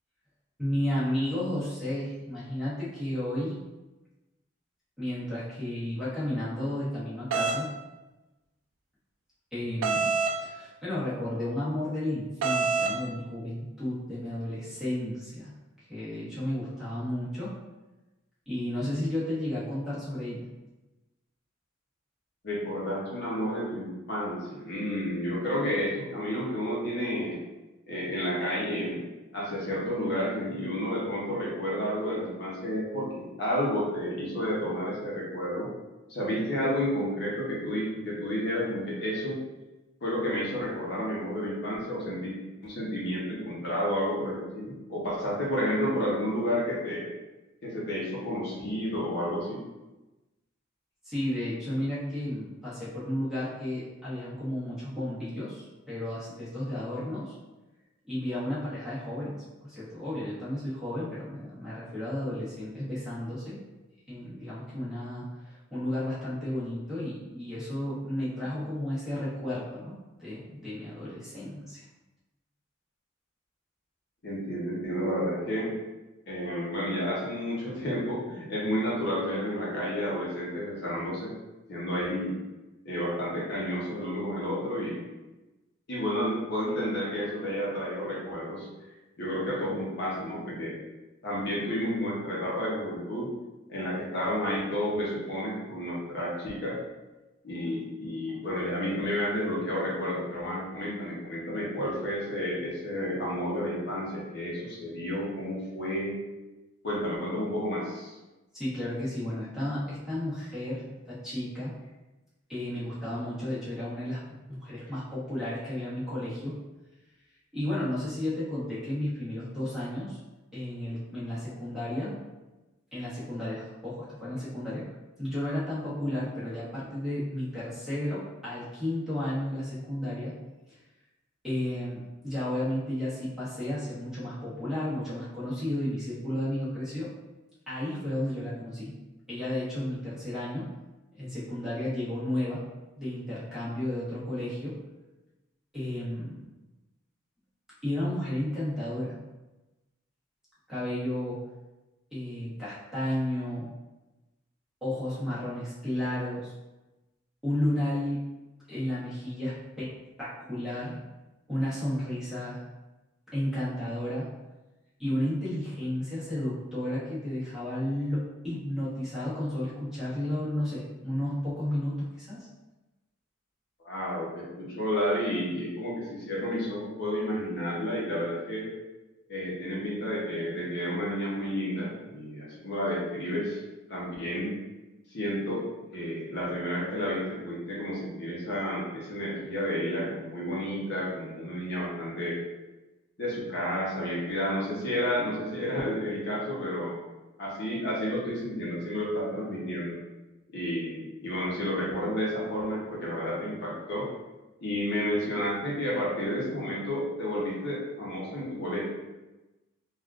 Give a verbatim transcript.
Mi amigo José, imagínate que hoy, mientras que iba caminando de camino a casa, em, bueno, recordé un amor de la infancia, ¿no? De mi juventud, de mi adolescencia, que de hecho me gustaba mucho y no sé si yo te llegué a contar sobre ella. Recordaste un amor de tu infancia. Mm, yo creo que estos caminos que uno tiene eh, en la calle hacia ciertos lugares y uno de pronto recuerda algo de la infancia es porque algo te hizo detonar ese recuerdo. O sea, ¿viste algo en concreto que tú, di- que tú dijeras como que eso fue lo que me hizo recordar a mi amor de la infancia o sentí un sentimiento encontrado o algo por el estilo? ¿O pasaste, por ejemplo, por algún lugar que te, que se te hizo conocido o algo así? Sí, de hecho, mira que mm, pasé por un lugar que habían como muchos bombillos, pero así de estos de adornos, y vi a una pareja de jóvenes, por cierto, obvio, yo también soy joven, pero me, me refiero a adolescentes besándose en, digamos que una, un lugar bastante bonito y, y eso me trajo como ese recuerdo, ¿no? De, de mi adolescencia. Entiendo, entiendo. La verdad es que, eh, bueno, ya hace mucho tiempo es muy natural ver en la calle adolescentes besándose, siendo ahí eh, bastante cariñosos el uno con el otro y, y bueno, puedo entender que eso te haya traído recuerdos. Yo creo que a todos nos pasa, ¿no? De que también tuvimos nuestra etapa de juventud en la que estábamos ahí todos besucones con nuestra chica y, y bueno, ya a mí también me han desbloqueado recuerdos, pero más, coméntame, coméntame cuál fue ese, ese amor de la infancia, qué sucedió, cómo fue. Cuéntame, cuéntame un poco más. Sí, claro que sí. Bueno, esta, esta mujer, esta chica, eh, me gustaba mucho, de hecho era una de las mujeres más populares que había en mi colegio. Y bueno, no sé si yo te conté que en mis primeros dos años en el, en la secundaria, en la secundaria, ojo, esto fue en la secundaria, yo no era tan popular, pero ya a partir de mi tercero al quinto año de la secundaria, eh, ya obviamente ya sí pasé a ser mucho más popular, mucho más conocido y mi círculo de amigos creció. Ahí fue donde yo la conocí. Ella, de hecho, en mi tercer año en secundaria llegó nueva de intercambio de otro colegio, em, y era una mujer encantadora, cabello eh, castaño, ojos marrones claros, un lunar en la mejilla espectacular, una sonrisa encantadora y una inteligencia seductora que te dejaba lo- hipnotizado con solo escucharlo, no sé, unos pocos minutos quizás. Wow, te escucho hablar y, y es como que si cierro mis ojos puedo imaginarla y la verdad es que eh, tiene pinta de que, de que era una niña muy linda y así como la describes, también siento que la primera vez que la viste pudiste como sentir esa, esa energía de ella como muy bonita, como una niña bastante de su casa, bien cuidada. No sé si era, no sé si era el, el caso, pero así, así lo estoy sintiendo, así me lo estás transmitiendo. Y, y bueno, si lo recuerdas de esa forma es porque la verdad te impactó. Y me mencionaste que a partir de ese momento te volviste famoso en tu colegio.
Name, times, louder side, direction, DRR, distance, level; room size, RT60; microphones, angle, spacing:
voice 1, 0.6-3.6 5.0-7.7 9.5-10.1 10.4-15.5 15.9-17.6 18.5-20.5 51.0-57.3 58.0-63.6 64.1-71.8 108.5-111.7 112.5-114.2 114.5-116.6 117.5-120.2 120.5-122.2 122.9-124.9 125.2-130.3 131.4-137.1 137.7-138.9 139.3-140.7 141.1-142.6 143.0-144.8 145.7-146.4 147.8-149.2 150.7-151.4 152.1-153.7 154.8-156.5 157.4-158.2 158.7-159.9 160.2-161.1 161.5-162.6 163.3-164.3 165.0-172.5, left 1 dB, 5° right, -11 dB, 1.0 m, -33 dB
sound 1, 7.3-7.6 9.8-10.4 12.4-13.0, right 4 dB, 80° right, 0.4 m, -26 dB
voice 2, 22.4-27.4 27.9-29.0 29.3-35.7 36.1-39.4 40.0-42.4 42.6-47.1 47.6-49.6 74.2-75.7 76.3-81.3 81.7-82.3 82.8-85.0 85.9-88.7 89.2-90.8 91.2-93.3 93.7-96.8 97.4-106.2 106.8-108.1 173.8-178.7 179.3-183.6 183.9-184.5 185.1-185.6 185.9-192.4 193.2-197.0 197.4-200.0 200.5-204.1 204.6-208.8, equal, 55° left, -5 dB, 0.7 m, -31 dB
3.5 x 2.3 x 2.4 m, 1.1 s
head